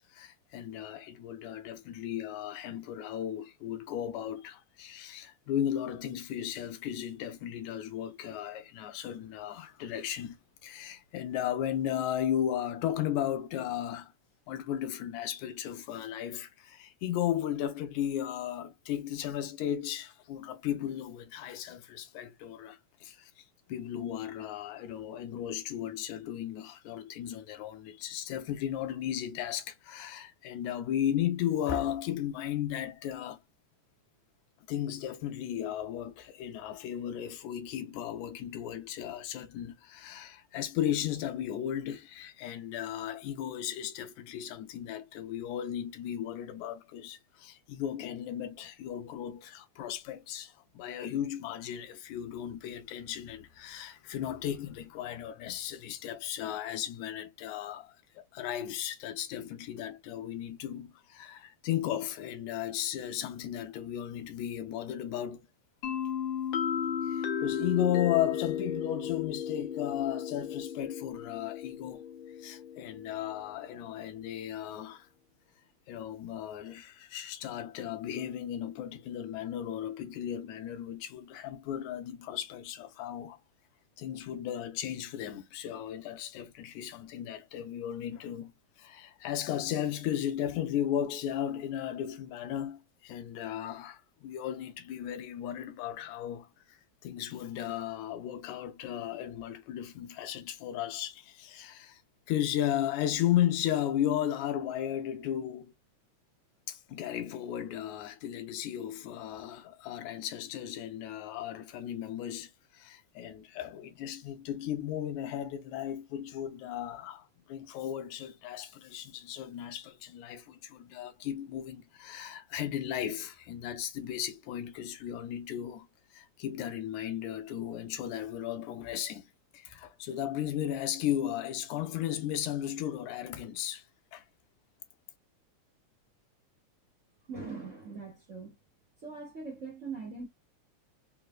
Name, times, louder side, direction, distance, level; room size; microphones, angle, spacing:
voice 1, 0.0-14.1 14.5-33.4 34.7-65.5 67.0-72.0 72.4-75.1 75.9-83.4 84.0-88.5 88.8-102.0 102.3-105.7 106.7-125.9 126.1-129.3 129.5-133.8 134.1-134.2, left 11 dB, 85° left, 2.0 m, -35 dB
sound 1, 65.8-73.5, left 8 dB, 70° left, 1.7 m, -35 dB
voice 2, 137.3-138.6 139.0-140.3, right 4 dB, 70° right, 0.7 m, -41 dB
4.9 x 2.2 x 2.2 m
omnidirectional pair, 3.3 m